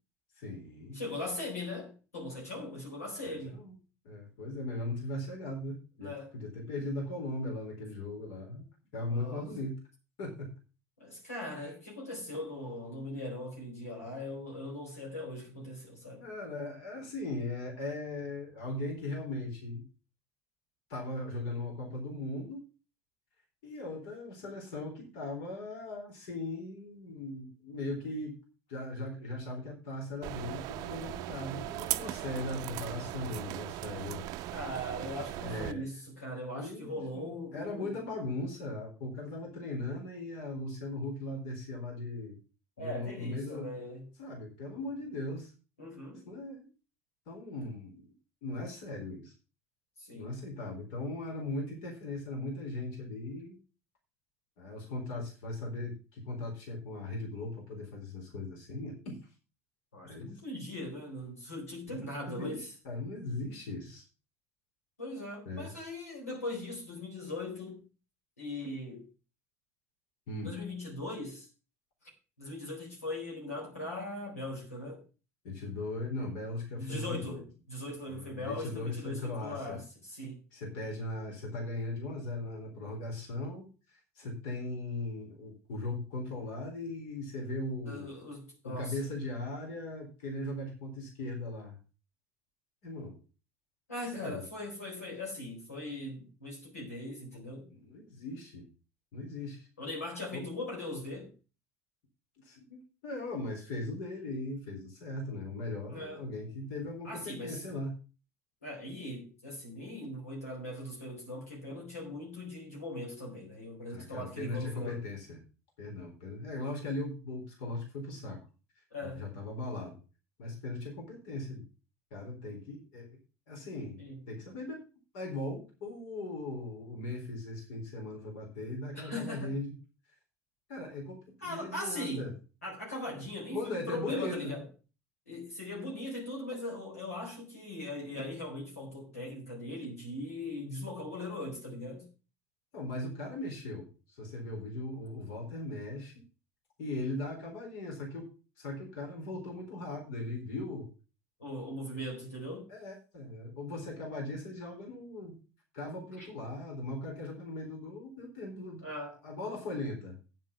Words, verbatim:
Sim. Chegou na semi, né? Tomou sete a um, mas chegou na sete a semi. um. É, pois é, melhor não tivesse chegado, né? Podia, Né? podia ter perdido a Colômbia lá naquele jogo lá. Ficava muito mais Nossa. bonito. Mas, cara, o que aconteceu no, no Mineirão aquele dia lá, eu, eu não sei até hoje o que aconteceu, sabe? Cara, é assim, é, é alguém que realmente estava jogando uma Copa do Mundo e outra seleção que estava, assim, meio que já, já, já achava que a taça era deles e foi eliminado. O que que você consegue das comparações dessa aí? Ah, eu acho que não foi É, isso, cara. Eu acho que rolou era muita um. bagunça. Pô, o cara tava treinando e a Luciano Huck lá descia lá de É, no, no teve meio isso do, também. sabe? Pelo amor de Deus. Isso Uhum, não é tão, não é sério isso. Não é sim. aceitável. Então era muita interferência, era muita gente ali. É, os contratos, vai saber que contrato tinha com a Rede Globo para poder fazer essas coisas assim. Eu acho que não Mas podia, né? Não, não tinha que ter não nada, existe, mas. cara, não existe isso. Pois é. Mas É. aí, depois disso, dois mil e dezoito e Hum. dois mil e vinte e dois, dois mil e dezoito a gente foi eliminado pra Bélgica, né? vinte e dois, não, Bélgica foi dezoito. dezoito foi, foi Bélgica, vinte e dois vinte e foi dois foi Croácia. Croácia. Sim. Você perde na, você tá ganhando de um a zero na, na prorrogação. Você tem o, o jogo controlado e você vê o, Uh, o Nossa. cabeça de área querendo jogar de ponta esquerda lá. Irmão, Ah, cara, sério, foi, foi, foi, assim, foi uma estupidez, entendeu? não existe. Não existe. O Neymar tinha feito uma pra Deus ver, Não, mas fez o dele aí, fez o certo, né? O melhor, né? alguém que teve alguma Ah, sim, competência mas lá. aí, assim, nem não vou entrar no mérito dos pênaltis não, porque pênalti é muito de, de momento também, né? E o Brasil ter Aquela tomado aquele gol pênalti no é final. competência. Perdão. pênalti- É, lógico que ali o, o psicológico foi pro saco. Já É, estava abalado. Mas pênalti é competência. O cara tem que. É, assim, e- tem que saber mesmo. É igual o, o Memphis esse fim de semana foi bater e dar aquela cavadinha de. Cara, é compe- não é Ah, assim, nada. a, a cavadinha nem foi um Bonito, é problema, tá bonito. ligado? E seria bonita e tudo, mas eu, eu acho que aí, aí realmente faltou técnica dele de deslocar o goleiro antes, tá ligado? Não, mas o cara mexeu. Se você ver o vídeo, o, o Walter mexe e ele dá a cavadinha. Só que, o, só que o cara voltou muito rápido. Ele viu. O, o movimento, entendeu? É, ou você cavadinha, você joga no. Cava pro outro lado. Mas o cara quer jogar no meio do gol, deu tempo. do- Ah, A bola foi lenta.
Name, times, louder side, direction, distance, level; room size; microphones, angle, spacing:
voice 1, 0.4-1.0 3.2-3.7 4.0-9.8 10.2-10.5 11.5-11.7 16.2-19.8 20.9-22.6 23.6-28.4 28.7-34.3 35.4-35.9 36.5-42.4 42.8-43.8 44.2-45.5 46.3-46.7 47.3-48.1 48.4-49.3 50.1-53.6 54.6-59.2 60.0-60.4 61.9-64.1 65.5-65.7 70.3-70.5 75.4-77.4 78.1-79.8 80.5-88.1 88.6-91.8 92.8-93.2 94.1-94.4 97.7-98.7 99.1-99.7 100.3-100.4 102.4-102.8 103.0-107.9 113.9-115.4 115.8-118.4 119.0-120.0 120.4-121.6 122.1-123.1 123.5-124.8 125.1-129.8 130.7-132.3 133.5-134.6 135.8-135.9 142.7-146.2 146.8-148.3 148.6-150.9 152.7-155.4 155.7-158.9 159.2-160.2, left 2 dB, 65° left, 3.8 m, -39 dB
voice 2, 0.9-3.6 6.0-6.3 9.1-9.5 11.0-16.2 34.5-38.0 42.8-44.1 45.8-46.3 50.0-50.3 59.9-62.7 65.0-67.8 68.4-69.1 70.4-71.5 72.4-75.0 76.7-80.4 87.9-88.9 93.9-97.7 99.8-101.3 105.9-106.2 107.0-107.6 108.6-115.0 118.9-119.2 124.0-124.2 128.9-129.5 131.4-132.3 132.6-134.7 135.3-142.1 151.4-152.7 156.2-156.3 158.8-159.2, left 1 dB, 85° left, 4.0 m, -40 dB
sound 1, 30.2-35.7, right 15 dB, 55° right, 0.6 m, -38 dB
9.4 x 7.5 x 5.9 m
figure-of-eight pair, 70°, 8 cm